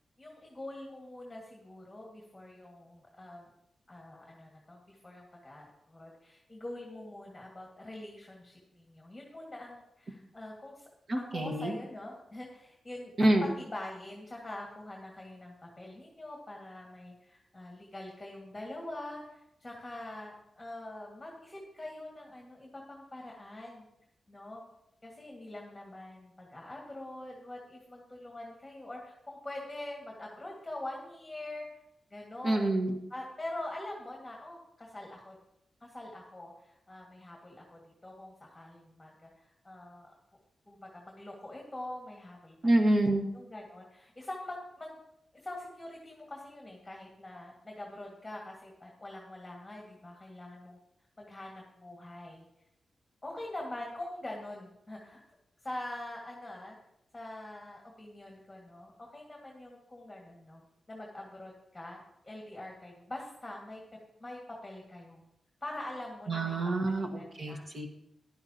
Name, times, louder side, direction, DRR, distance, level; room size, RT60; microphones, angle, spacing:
voice 1, 0.2-3.5 3.9-10.9 11.2-23.8 24.3-24.6 25.0-31.7 32.1-32.8 33.1-35.4 35.8-40.1 40.7-42.6 43.3-44.9 45.3-50.8 51.2-52.5 53.2-55.2 55.6-56.8 57.1-60.6 60.9-63.8 64.2-65.2 65.6-67.7, left 1 dB, 10° left, -1 dB, 1.9 m, -44 dB
voice 2, 11.1-11.7 13.2-13.5 32.4-33.0 42.6-43.3 66.3-67.9, right 1 dB, 45° right, 4 dB, 1.5 m, -27 dB
15.5 x 11.0 x 2.9 m, 0.81 s
wide cardioid pair, 150°, 0 cm